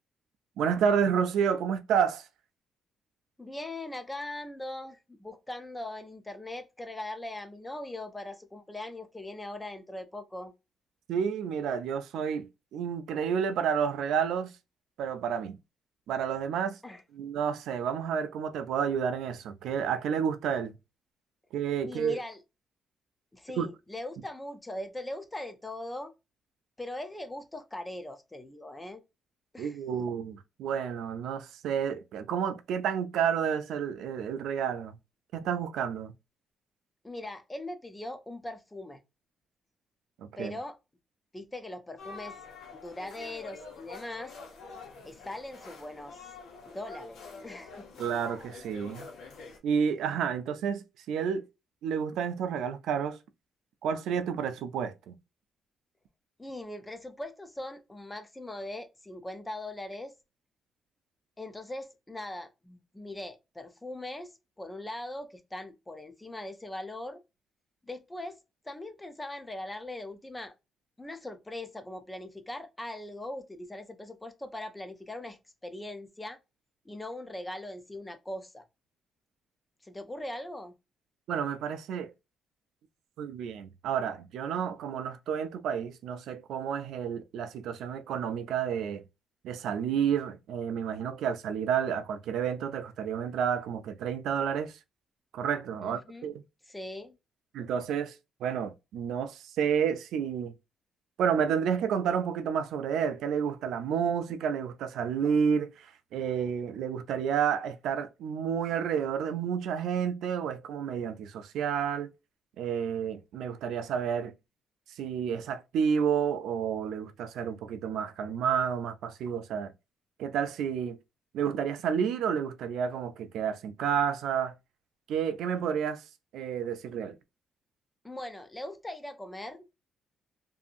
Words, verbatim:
Buenas tardes, Rocío, ¿cómo estás? Bien, acá ando buscando en internet qué regalarle a mi novio para su cumpleaños que viene ahora dentro de poco. Sí, mira, yo soy increíble para los regalos, pero para mí. Para los demás, no sé, vamos a ver cómo te puedo ayudar en eso. ¿Qué, a qué le gusta a él? ¿Qué, Y qué? mira, sí, le gusta mucho, de to- le gusta de todo, pero es de gustos careros, te digo, ¿eh? Uh, bueno, no sé, ¿cómo, qué tan caro debe ser el, el- el regalo? ¿Qué estás buscando? Mira, él me pidió un perfume, Ok. pero viste que los perfumes duraderos y demás eh, salen sus buenos dólares. Claro que sí. Y, ajá, entonces, si él le gustan estos regalos caros, ¿cuál sería tu presupuesto? Y mi presupuesto son un máximo de cincuenta dólares. Entonces, nada, miré perfumes, por un lado, que están por encima de ese valor. Después, también pensaba en regalarle de última una sorpresa, como planificar algo, utilizar ese presupuesto para planificar una experiencia y no un regalo en sí, una cosa. ¿Se te ocurre algo? Bueno, me parece muy bien. Ahora, yo no, como no estoy en tu país, no sé cómo es el, la situación económica de, de salir. Eh, me imagino que al salir al- a, cualquier evento te costaría una entrada como que treinta dólares, ¿correcto? O algo así. Ujú, sí. Entonces, bueno, no sé si... Bueno, me tendrías que contar un poquito más sobre él. ¿Qué le gusta la música? ¿Le gusta salir? Eh, ¿le gustaría estar muy alrededor de mucha gente o es como medio antisocial? Eh, me gustaría saber si es activo o le gusta ser un poquito más calmado, más pasivo. O sea, ¿qué tal si le gustaría salir o le gustaría como que quedarse en casa? ¿Qué, qué me podrías eh, decir de él? Bueno, le gusta ir a comer,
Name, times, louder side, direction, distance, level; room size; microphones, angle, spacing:
voice 1, 0.6-2.3 11.1-14.5 15.0-15.6 16.1-16.8 17.1-20.8 21.5-22.2 23.6-23.7 29.6-35.0 35.3-36.1 40.2-40.6 48.0-49.1 49.6-51.4 51.8-53.2 53.8-55.2 81.3-82.1 83.2-89.0 89.4-94.8 95.3-96.4 97.5-98.1 98.4-100.5 101.2-112.1 112.6-114.3 115.0-119.7 120.2-121.0 121.3-124.5 125.1-126.0 126.3-127.2, right 7 dB, 90° right, 0.4 m, -30 dB
voice 2, 3.4-10.5 16.8-17.0 21.8-22.4 23.3-26.1 26.8-29.0 29.5-30.1 37.0-39.0 40.4-40.8 41.3-42.4 42.7-44.3 45.0-46.3 46.7-47.9 56.4-60.1 61.4-64.3 64.6-67.2 67.9-68.4 68.6-70.5 71.0-76.4 76.9-78.6 79.8-80.7 95.8-96.3 96.7-97.2 128.0-129.7, left 1 dB, 10° left, 0.4 m, -40 dB
sound 1, 42.0-49.6, left 4 dB, 80° left, 1.1 m, -46 dB
2.7 x 2.6 x 2.4 m
cardioid pair, 160°, 0 cm